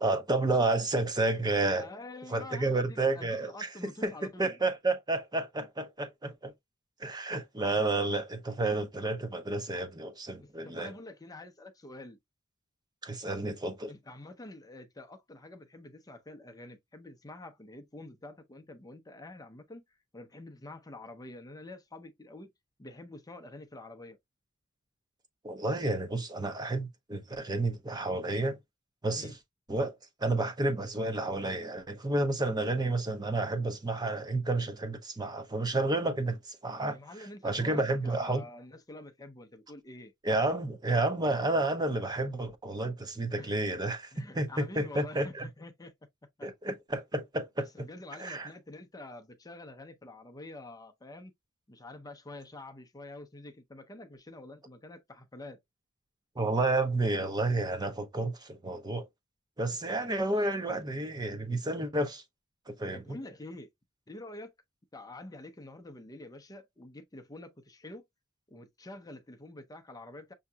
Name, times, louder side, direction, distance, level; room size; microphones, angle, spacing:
voice 1, 0.0-1.9 2.3-3.7 4.0-4.1 4.4-6.5 7.0-10.9 13.0-13.9 25.4-28.6 29.0-29.4 29.7-29.9 30.2-38.4 40.2-45.5 46.4-47.7 48.2-48.5 56.4-59.1 59.6-62.2 62.7-63.2, right 2 dB, 20° right, 0.7 m, -31 dB
voice 2, 1.7-4.6 10.4-12.2 13.9-19.8 20.1-22.5 22.8-24.2 29.2-29.3 36.9-40.1 43.4-43.7 44.1-45.9 46.4-46.5 47.7-51.3 51.7-55.6 62.9-63.7 64.1-64.5 64.9-68.0 68.5-70.3, left 2 dB, 20° left, 0.6 m, -47 dB
6.3 x 2.8 x 2.2 m
head